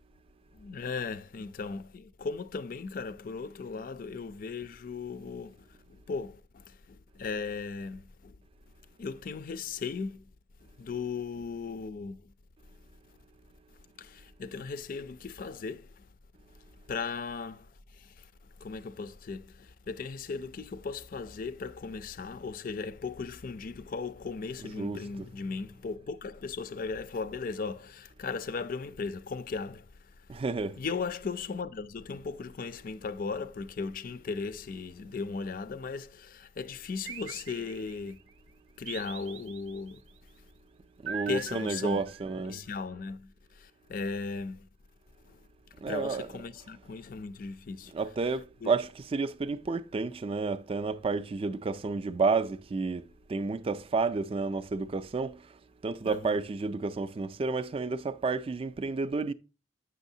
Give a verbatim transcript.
É, então, como também, cara, por outro lado, eu vejo, pô, é, eu tenho receio do, eu tenho receio do que fazer pra, como é que eu posso dizer? Eu tenho receio do que que eu posso fazer pra começar, ou seja, é pouco difundido qual o começo de um Justo. empreendimento. Pô, poucas pessoas você vai virar e falar, beleza, ó, cara, você vai abrir uma empresa, como que abre? E eu acho que eu sou uma delas. Eu tenho um pouco de conhecimento agora, porque eu tinha interesse e dei uma olhada, mas é difícil você criar o, ter O essa seu noção negócio, né? inicial, né? É, para você É, começar com isso é muito difícil. até acho que seria super importante, né? Até na parte de educação de base, que tem muitas falhas, né, na nossa educação, tanto da Aham. parte de educação financeira, mas também dessa parte de empreendedorismo.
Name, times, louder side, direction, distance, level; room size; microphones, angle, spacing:
voice 1, 0.5-5.6 5.9-8.4 9.0-10.3 10.8-12.2 14.0-16.0 16.9-17.7 17.9-18.3 18.6-29.9 30.3-30.4 30.8-38.2 38.8-40.0 41.3-42.1 42.5-44.7 45.3-45.4 45.9-47.9 48.6-48.7 56.1-56.4, left 4 dB, 45° left, 0.4 m, -37 dB
voice 2, 30.3-30.8 41.0-42.6 45.8-46.3 47.9-55.3 55.8-59.3, right 4 dB, 30° right, 0.3 m, -31 dB
sound 1, 37.1-38.2 38.9-40.0 41.1-42.5, right 7 dB, 75° right, 0.6 m, -42 dB
8.0 x 6.1 x 2.7 m
head